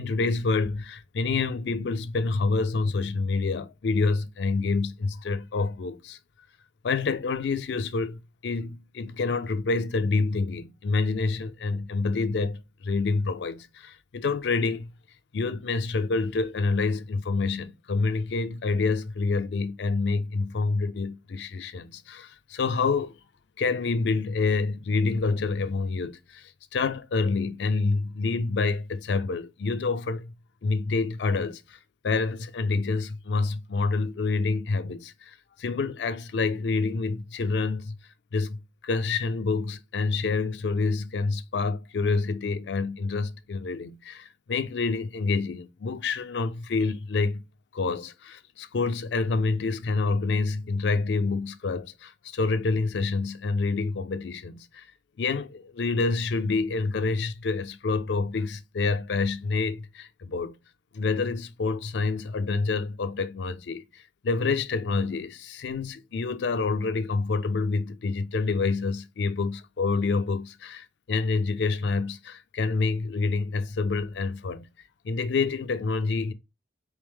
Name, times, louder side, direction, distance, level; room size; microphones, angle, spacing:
voice 1, 0.0-6.2 6.8-14.9 15.3-23.1 23.6-30.3 30.6-31.8 32.0-38.0 38.3-47.4 47.7-54.9 55.2-60.6 60.9-74.7 75.0-76.3, left 4 dB, 70° left, 0.4 m, -27 dB
3.6 x 3.0 x 3.2 m
head